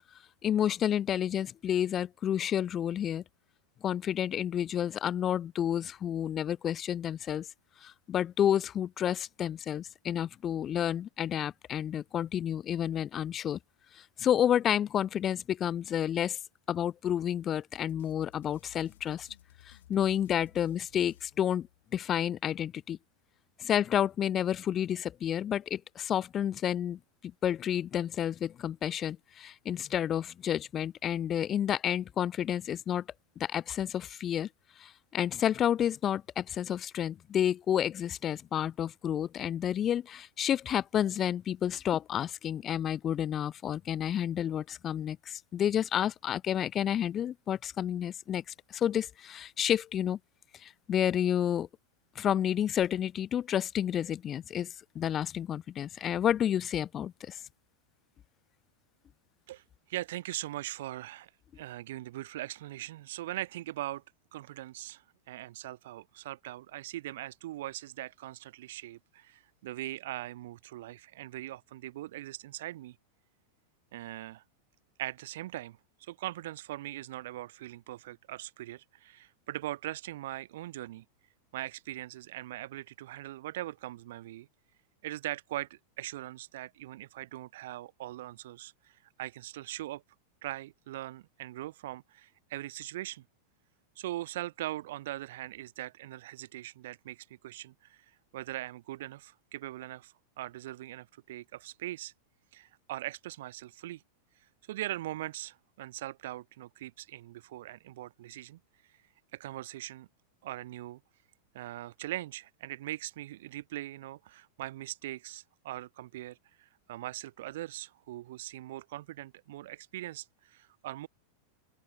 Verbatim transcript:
Emotional intelligence plays a crucial role here. Confident individuals are not those who never question themselves, but those who trust themselves enough to learn, adapt, and uh, continue even when unsure. So, over time, confidence becomes uh, less about proving worth and more about self trust, knowing that uh, mistakes don't define identity. Self doubt may never fully disappear, but it softens when people treat themselves with compassion instead of judgment. And uh, in the end, confidence is not the absence of fear, and self doubt is not absence of strength. They coexist as part of growth. And the real shift happens when people stop asking, "Am I good enough?" or "Can I handle what's come next?" They just ask, "Uh, Can I, can I handle what's coming next?" next. So, this shift, you know, where you from needing certainty to trusting resilience is the lasting confidence. Uh, what do you say about this? Yeah, thank you so much for uh, giving the beautiful explanation. So when I think about confidence and self self doubt, I see them as two voices that constantly shape the way I move through life, and very often they both exist inside me uh, at the same time. So confidence for me is not about feeling perfect or superior, but about trusting my own journey, my experiences, and my ability to handle whatever comes my way. It is that quiet assurance that even if I don't have all the answers, I can still show up, try, learn, and grow from every situation. So, self doubt, on the other hand, is that inner hesitation that makes me question whether I am good enough, capable enough, or deserving enough to take up space or express myself fully. So, there are moments when self doubt, you know, creeps in before an important decision, a conversation, or a new uh, challenge, and it makes me replay, you know, my mistakes or compare uh, myself to others who, who seem more confident, more experienced, or more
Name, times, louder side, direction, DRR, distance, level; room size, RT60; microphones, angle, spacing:
voice 1, 0.4-3.2 3.8-7.5 7.8-13.6 13.9-16.4 16.7-19.3 19.7-21.7 21.9-23.0 23.6-27.0 27.4-33.0 33.4-34.5 34.8-48.4 48.7-50.2 50.6-51.7 52.2-57.4, left 10 dB, 25° left, 0.3 m, -30 dB
sound 1, 17.8-22.1, left 12 dB, 60° left, 4.5 m, -58 dB
voice 2, 59.5-61.3 61.6-64.0 64.3-73.0 73.9-74.4 75.0-81.0 81.5-84.5 85.0-90.0 90.4-93.2 94.0-98.1 98.3-102.1 102.5-104.0 104.7-108.6 109.3-110.1 110.4-111.0 111.5-121.1, right 15 dB, 55° right, 0.3 m, -41 dB
open air
figure-of-eight pair, 90°, 0 cm